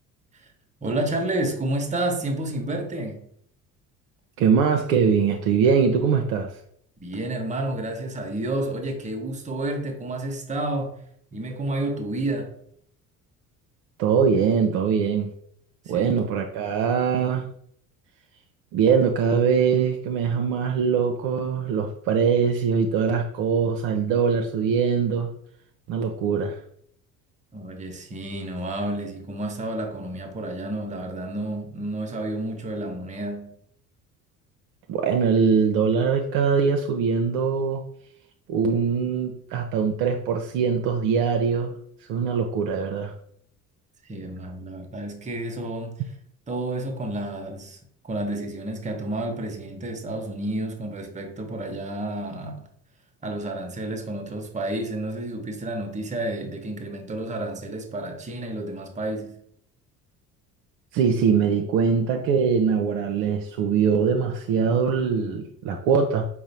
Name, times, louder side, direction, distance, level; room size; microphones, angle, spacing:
voice 1, 0.8-3.3 7.0-11.0 11.3-12.5 15.9-16.2 27.5-33.5 44.0-46.1 46.5-47.8 48.0-52.7 53.2-59.4, right 1 dB, 15° right, 0.8 m, -30 dB
voice 2, 4.4-6.5 14.0-15.3 15.9-17.5 18.7-25.3 25.9-26.6 34.9-37.8 38.5-41.8 42.1-43.1 60.9-66.3, right 6 dB, 50° right, 0.6 m, -22 dB
4.8 x 2.1 x 4.1 m
figure-of-eight pair, 60°, 45 cm